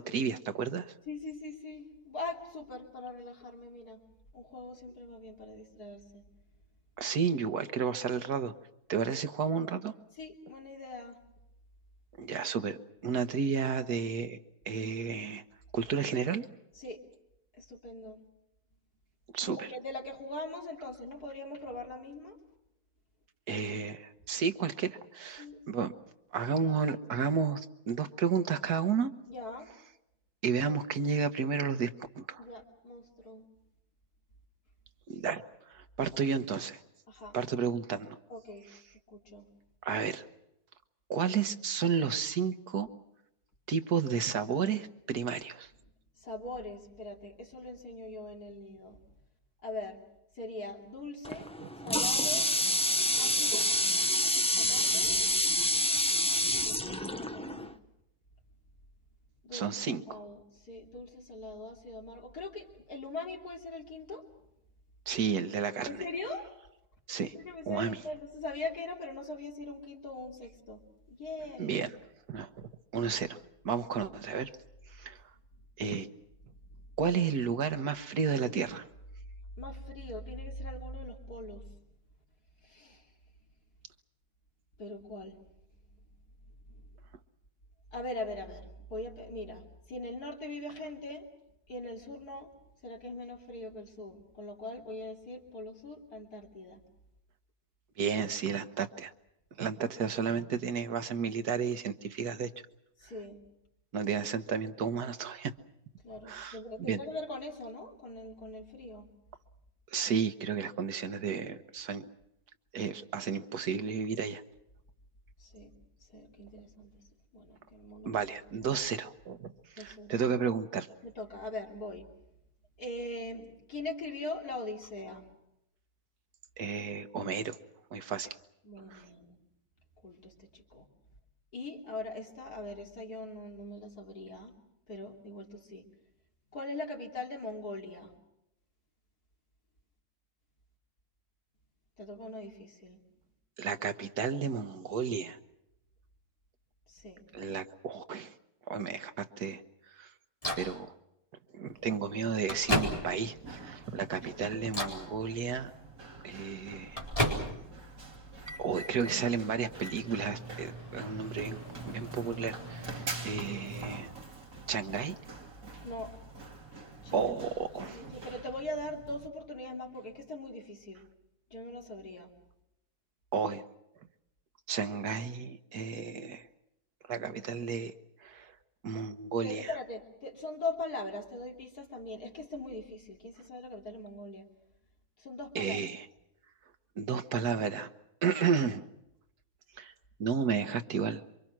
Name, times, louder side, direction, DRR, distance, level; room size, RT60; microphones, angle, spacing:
voice 1, 0.0-0.9 7.0-8.5 8.9-9.9 12.2-14.4 14.6-15.4 15.7-16.5 19.3-19.7 23.5-25.9 26.3-29.1 30.4-31.9 32.1-32.4 35.1-36.8 37.3-38.2 39.8-40.3 41.1-42.9 43.7-45.7 51.6-51.7 59.5-60.2 65.1-66.0 67.1-67.3 67.7-68.0 71.6-71.9 72.3-73.4 73.6-74.5 74.9-75.2 75.8-76.1 77.0-78.9 98.0-99.1 99.6-102.5 103.9-105.5 106.2-107.0 109.9-112.1 112.7-114.4 118.0-120.9 126.6-127.6 127.9-128.4 128.9-129.0 143.6-145.4 147.3-148.3 148.7-149.6 150.0-150.1 150.6-150.9 151.5-155.7 156.2-157.0 158.6-161.6 161.9-164.1 164.7-165.1 167.1-168.0 173.3-173.6 174.7-176.5 177.1-177.9 178.2-178.5 178.8-179.7 185.5-186.0 187.0-187.9 188.2-188.8 189.8-189.9 190.2-191.2, right 6 dB, 90° right, 9 dB, 1.7 m, -32 dB
voice 2, 1.1-4.0 4.3-6.3 10.2-11.2 16.8-17.0 17.5-18.2 19.4-22.4 25.4-25.6 29.3-29.7 32.4-33.5 37.1-37.4 38.3-38.7 39.1-39.5 46.1-49.2 49.6-50.0 50.3-51.5 51.8-52.5 53.2-53.7 54.5-55.2 56.5-57.7 59.4-59.7 60.1-64.3 65.8-66.5 67.2-70.8 71.1-71.8 74.0-74.2 79.6-81.7 82.6-83.1 84.8-85.4 86.7-86.9 87.9-91.3 91.7-92.5 92.8-96.8 103.0-103.4 106.0-109.1 115.4-117.0 117.3-118.2 118.5-118.7 119.8-120.2 121.0-122.1 122.8-125.3 128.6-129.4 130.0-130.9 131.5-134.6 134.9-135.9 136.5-138.1 142.0-143.0 146.9-147.2 154.2-154.3 165.8-166.2 167.0-167.3 167.8-171.0 171.5-172.3 179.4-184.5 185.2-185.8, left 2 dB, 80° left, 1 dB, 3.6 m, -41 dB
Water tap faucet, 51.2-57.7, left 1 dB, 5° left, 0.7 m, -28 dB
Microwave oven, 150.4-150.7 151.7-151.8 152.2-153.4 153.9-154.2 154.7-155.1 156.3-157.8 158.1-159.2 159.7-164.0, equal, 20° left, 4.4 m, -36 dB
Run, 153.2-169.3, right 3 dB, 60° right, 3.0 m, -47 dB
27.5 x 24.5 x 6.1 m, 0.83 s
omnidirectional pair, 1.6 m